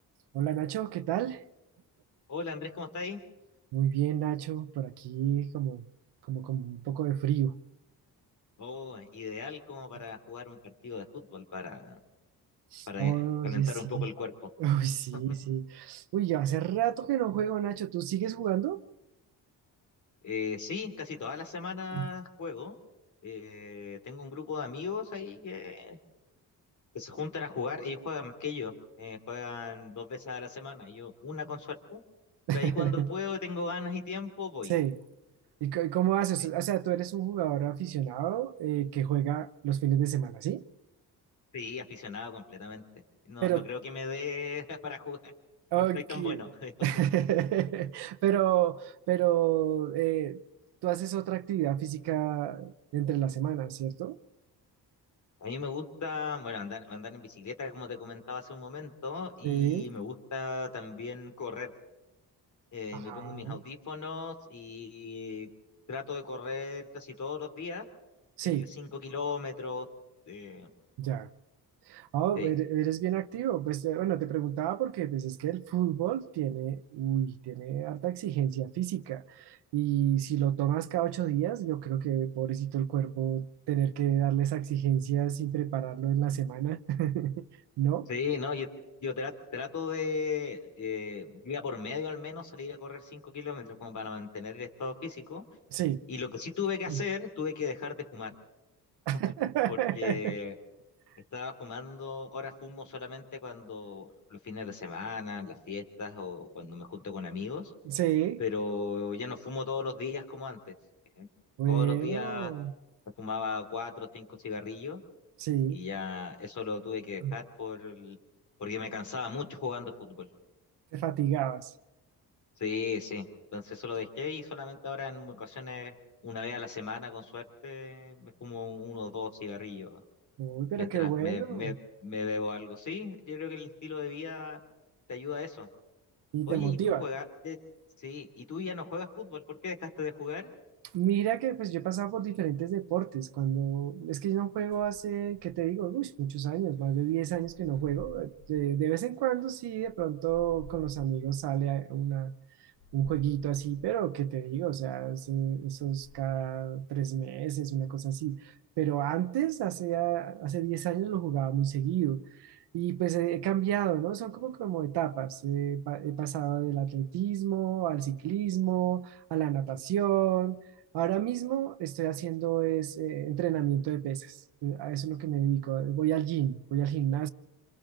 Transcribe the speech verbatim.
Hola Nacho, ¿qué tal? Hola Andrés, ¿cómo estás ahí? Muy bien Nacho, por aquí como, como con un poco de frío. Oh, ideal como para jugar un partido de fútbol, para, para eh, Oye, calentar un poco el sí. cuerpo. Uy, sí, sí. Uy, ya hace rato que no juego Nacho, ¿tú sigues jugando? Eh, sí, casi todas las semanas juego. Eh, tengo un grupo de amigos ahí que, que se juntan a jugar. Ellos juegan más que yo. Eh, juegan dos veces a la semana. y Yo una con suerte. Pero ahí cuando puedo, tengo ganas y tiempo, voy. Sí. ¿Y co- cómo haces? O sea, tú eres un jugador aficionado eh, que juega los fines de semana, ¿sí? Sí, aficionado completamente. No, Pero, no creo que me dé para jugar. No soy ok. tan bueno. Pero, pero eh, tú haces otra actividad física entre la semana, ¿cierto? A mí me gusta, bueno, andar, andar en bicicleta, como te comentaba hace un momento, y me Sí. gusta también correr. Eh, me pongo mis Ajá. audífonos y trato de correr casi todos los días, eh, Sí, cinco kilómetros. eh, ya. Ah, sí. eres eres bien activo. Pues eh, bueno, te preguntaba porque pues, es que el fútbol tiene, uy, tiene alta exigencia física. Y si lo tomas cada ocho días, yo creo que pobrecito el cuerpo tener que darle esa exigencia sin prepararlo en la semana, ¿no? Sí, no, yo, yo tra- trato de eh, día por medio al menos salir a correr cinco kilómetros como para mantener el estado físico. Sí. Y lo que sí tuve que hacer, tuve que dejar de fumar, porque estaba fumando, ahora fumo solamente cuando los fines de semana, las fiestas o cuando me junto con amigos, Sí. pero ya no fumo todos los días como antes. ¿eh? Todos los días Bueno, me fumaba cuatro o cinco cigarrillos y sí. ya eso lo tuve que dejar por, el- porque me cansaba mucho jugando fútbol. Te fatigabas. Sí, sí. Entonces eso lo dejé y solamente ahora en ocasiones, una vez a la semana con suerte, me fumo uno o dos cigarrillos Uy, pero qué mientras me, me, bueno. me bebo algo. Sí, yo creo que el estilo de vida te ayuda a eso. Y te Oye, ¿y tú motiva. juegas? Eh, sí, ¿y tú ya no juegas fútbol? ¿Por qué dejaste de jugar? Mira que pues yo he pasado por diferentes deportes. Cuando es que yo no juego hace, ¿qué te digo? Uy, muchos años, más de diez años que no juego. De, de vez en cuando sí, de pronto con los amigos sale a una, un jueguito así, pero ¿qué te digo? O sea, es, eh, eso es cada tres meses, una cosa así. Pero antes, hace, a- hace diez años lo jugaba muy seguido. Y pues he cambiado, ¿no? Son como, como etapas. Eh, pa- he pasado del atletismo al ciclismo, a la natación. Ahora mismo estoy haciendo es, eh, entrenamiento de pesas. Eh, A eso es lo que me dedico. Voy al gym, voy al gimnasio.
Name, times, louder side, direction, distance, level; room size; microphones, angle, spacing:
voice 1, 0.3-1.4 3.7-5.8 6.2-7.5 12.7-14.1 14.6-18.8 21.9-22.1 32.5-33.1 34.7-34.9 35.6-40.6 43.4-43.7 45.7-46.4 46.8-50.4 50.8-54.2 59.4-59.9 62.9-63.6 68.4-68.7 71.0-71.3 71.9-87.5 87.8-88.1 95.7-96.0 96.9-97.0 99.1-100.3 107.8-108.4 111.6-112.7 115.4-115.8 117.2-117.3 120.9-121.7 130.4-131.7 136.3-137.1 140.9-152.3 152.9-170.6 170.9-177.3, right 12 dB, 90° right, 0.9 m, -30 dB
voice 2, 2.3-3.2 8.6-12.0 12.9-14.3 20.2-22.8 23.2-26.0 26.9-28.7 29.0-32.0 32.5-34.7 41.5-42.8 43.3-45.3 45.7-46.7 55.4-61.7 62.7-65.5 65.9-67.9 68.4-69.9 70.3-70.7 72.4-72.5 88.1-88.7 89.0-95.4 96.1-98.3 99.7-100.5 101.3-107.7 108.4-110.6 111.2-111.3 111.7-112.5 113.2-115.0 115.7-118.2 118.6-120.3 122.6-123.2 123.5-125.9 126.2-130.0 130.8-131.7 132.0-134.6 135.1-135.7 136.5-137.6 138.0-140.5, left 5 dB, 50° left, 3.2 m, -37 dB
sound 1, 144.7-145.9 146.7-148.7 149.1-151.4 152.0-152.1 152.7-153.9 154.4-154.8 155.2-156.5, left 1 dB, 70° left, 5.8 m, -53 dB
27.5 x 27.0 x 3.9 m
cardioid pair, 150°, 39 cm